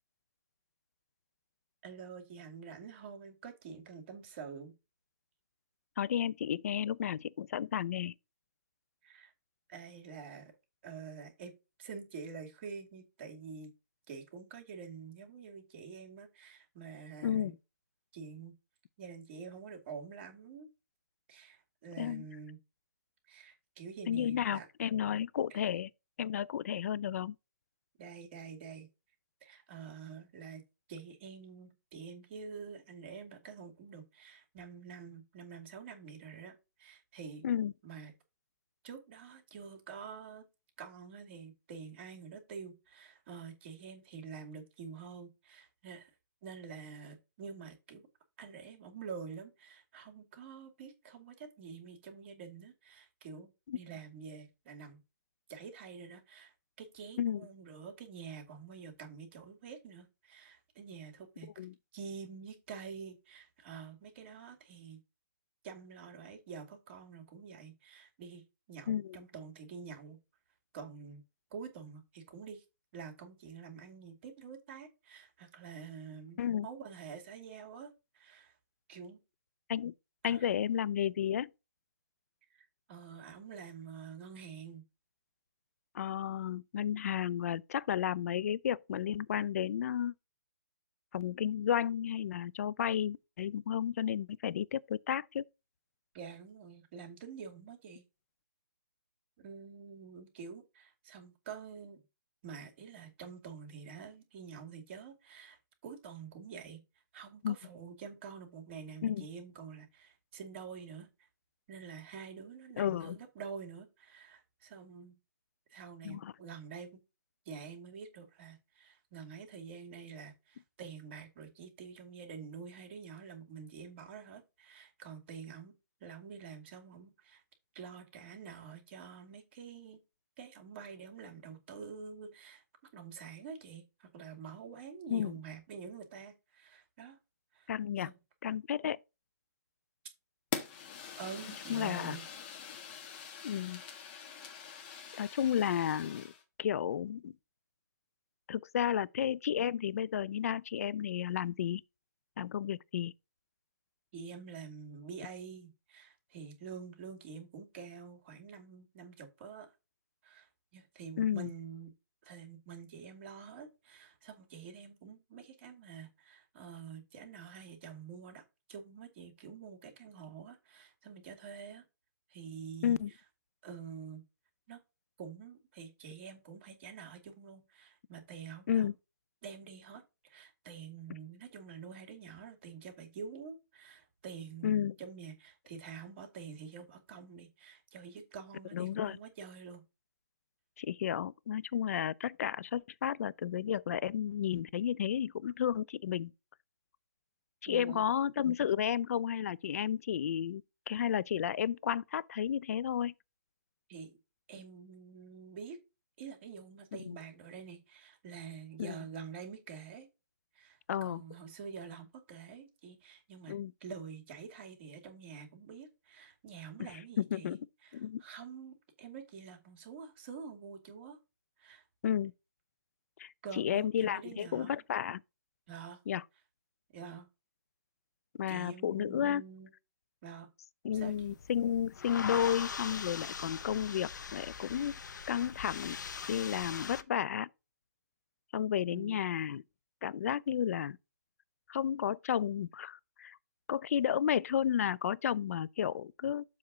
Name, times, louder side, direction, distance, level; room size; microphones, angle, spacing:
voice 1, 1.8-4.7 9.0-9.3 9.7-10.5 10.8-13.7 14.1-17.5 18.1-18.6 19.0-20.7 21.3-22.6 23.3-24.7 25.5-25.6 28.0-28.9 29.4-30.6 30.9-37.5 37.8-38.1 38.8-40.5 40.8-46.1 46.4-48.1 48.4-55.0 55.5-61.5 61.9-65.0 65.6-70.2 70.7-71.2 71.5-72.6 72.9-78.5 78.9-79.2 80.2-80.5 82.5-84.8 96.1-98.0 99.4-102.0 102.4-106.8 107.1-111.1 111.7-115.2 115.7-117.0 117.5-125.7 126.0-127.4 127.7-130.0 130.4-132.6 132.9-137.2 137.5-137.7 138.0-138.2 141.2-142.3 145.2-145.3 154.1-159.7 160.2-161.9 162.2-168.4 168.7-171.8 172.3-173.0 173.6-174.2 174.7-174.8 175.2-178.9 179.4-189.8 197.7-198.1 203.9-204.2 204.5-205.8 206.2-210.1 210.5-217.6 217.8-221.2 221.6-221.8 223.4-224.8 225.7-226.0 226.9-227.3 228.5-229.7 230.2-230.5 230.9-231.1 238.9-239.2, right 6 dB, 35° right, 2.4 m, -47 dB
voice 2, 6.0-8.1 17.2-17.5 22.0-22.2 24.1-25.9 26.2-27.4 37.4-37.7 53.7-53.8 57.2-57.4 61.6-61.7 68.9-69.2 76.4-76.7 79.7-79.9 80.2-81.5 85.9-90.1 91.1-95.4 107.4-107.6 109.0-109.3 112.8-113.2 116.0-116.3 135.1-135.3 137.7-138.1 138.4-139.0 141.7-142.2 143.4-143.8 145.2-146.3 146.6-147.3 148.5-151.8 152.4-153.1 161.2-161.5 172.8-173.1 178.7-178.9 184.6-184.9 188.7-189.2 190.8-196.3 197.6-203.1 207.0-207.2 208.8-209.0 210.9-211.2 213.5-213.7 217.2-217.6 217.9-218.2 222.0-222.3 223.2-225.2 226.1-226.2 228.4-229.4 230.8-234.9 235.3-236.0 236.3-237.5 238.5-239.6 240.0-241.0 241.7-243.4 243.7-246.4, left 9 dB, 50° left, 0.4 m, -32 dB
Fire, 140.5-146.4, left 8 dB, 30° left, 1.6 m, -44 dB
sound 1, 230.9-237.0, left 6 dB, 65° left, 0.8 m, -41 dB
7.4 x 3.6 x 6.2 m
hypercardioid pair, 155°, 11 cm